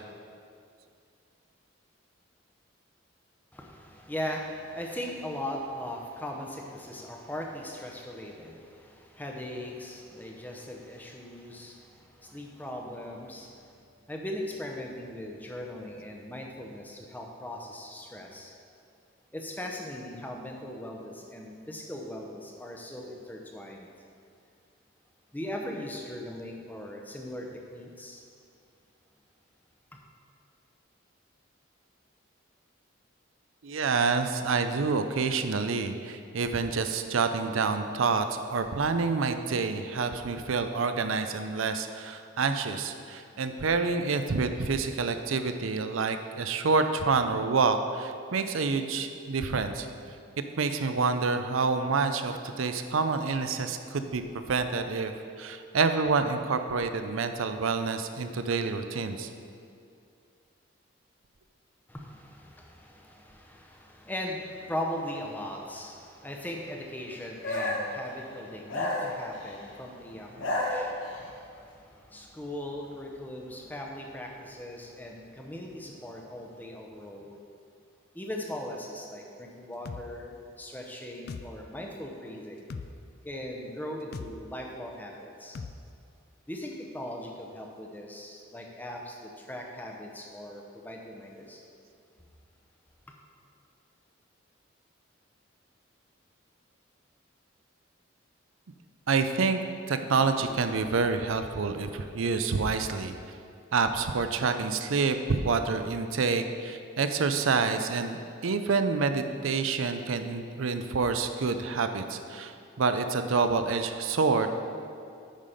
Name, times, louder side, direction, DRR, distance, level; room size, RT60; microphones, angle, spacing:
voice 1, 3.5-13.8 14.1-18.5 19.3-23.9 25.3-28.2 61.9-77.4 78.1-82.6 83.2-85.6 86.5-91.6, left 1 dB, 10° left, 1 dB, 0.7 m, -39 dB
voice 2, 33.6-49.9 50.6-59.3 99.1-99.6 99.9-103.1 103.7-114.5, right 4 dB, 90° right, 8 dB, 0.5 m, -28 dB
sound 1, 67.4-68.0 68.7-69.6 70.2-71.3, left 2 dB, 75° left, 1.3 m, -31 dB
sound 2, 79.9-80.0 81.3-81.5 82.7-82.9 84.1-84.3 85.5-85.7, left 4 dB, 50° left, 0.3 m, -38 dB
8.9 x 5.7 x 5.1 m, 2.4 s
head